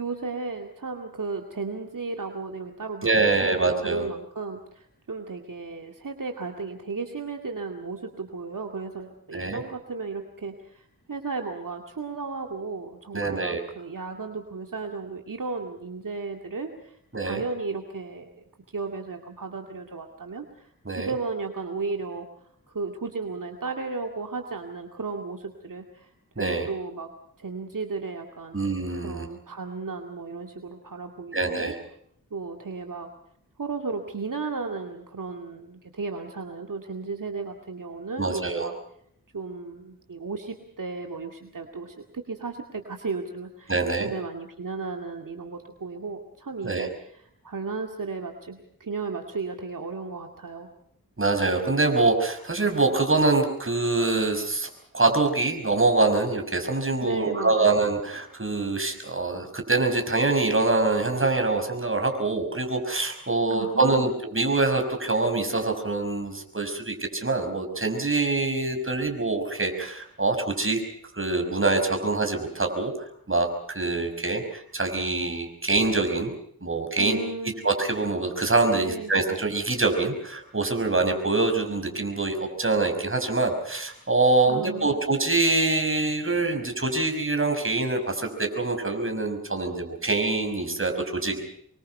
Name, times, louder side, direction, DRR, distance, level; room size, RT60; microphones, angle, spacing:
voice 1, 0.0-18.4 18.7-22.3 22.7-26.1 26.4-27.1 27.4-28.6 28.9-31.7 32.3-33.1 33.6-38.7 39.3-50.7 57.0-57.8 63.5-64.1 77.0-77.6 78.8-79.1 84.4-85.0, right 4 dB, 65° right, 3 dB, 2.3 m, -34 dB
voice 2, 3.0-4.1 9.3-9.6 13.1-13.6 17.1-17.4 20.9-21.1 26.4-26.7 28.5-29.2 31.3-31.7 38.2-38.7 43.7-44.1 46.6-46.9 51.2-70.8 71.1-72.9 73.3-76.3 76.6-77.2 77.6-91.4, right 3 dB, 35° right, 5 dB, 5.8 m, -25 dB
26.0 x 24.0 x 5.6 m, 0.66 s
wide cardioid pair, 65°, 35 cm